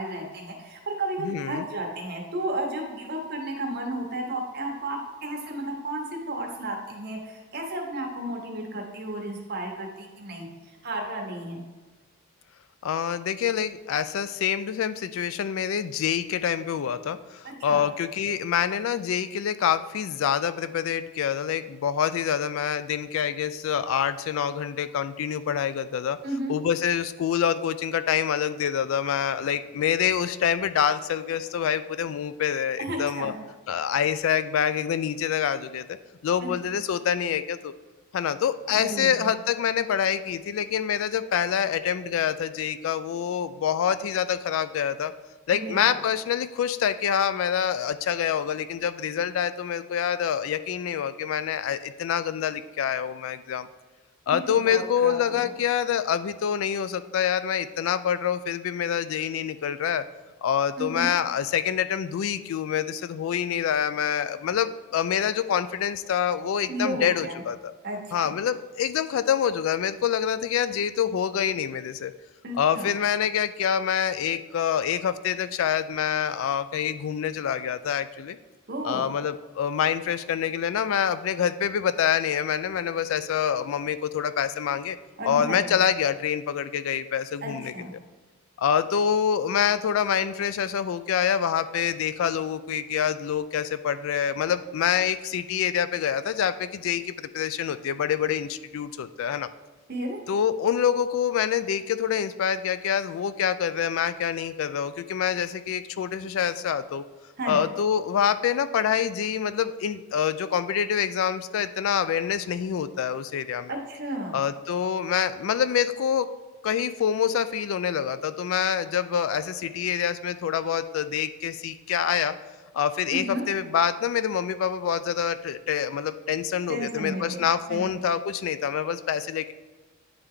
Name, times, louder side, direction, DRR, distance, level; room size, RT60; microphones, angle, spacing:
voice 1, 0.0-10.5 10.8-11.6 17.4-17.8 26.2-26.6 32.8-33.3 36.4-36.5 38.7-39.3 45.5-46.0 54.3-55.5 60.8-61.1 66.7-67.4 67.8-68.3 72.4-72.9 78.7-79.1 85.2-85.8 87.4-87.9 99.9-100.2 107.4-107.7 113.7-114.4 123.1-123.5 126.7-127.8, right 1 dB, 50° right, 1 dB, 1.1 m, -33 dB
voice 2, 1.2-1.7 12.8-26.2 26.5-33.3 33.7-35.8 36.2-37.7 38.1-45.1 45.5-53.7 54.3-60.0 60.4-67.6 68.1-72.1 72.6-78.4 78.8-85.0 85.3-87.7 88.6-99.5 100.3-107.0 107.5-113.8 114.3-116.3 116.6-122.3 122.7-129.5, left 8 dB, 70° left, 14 dB, 0.3 m, -26 dB
9.6 x 3.3 x 3.7 m, 1.2 s
head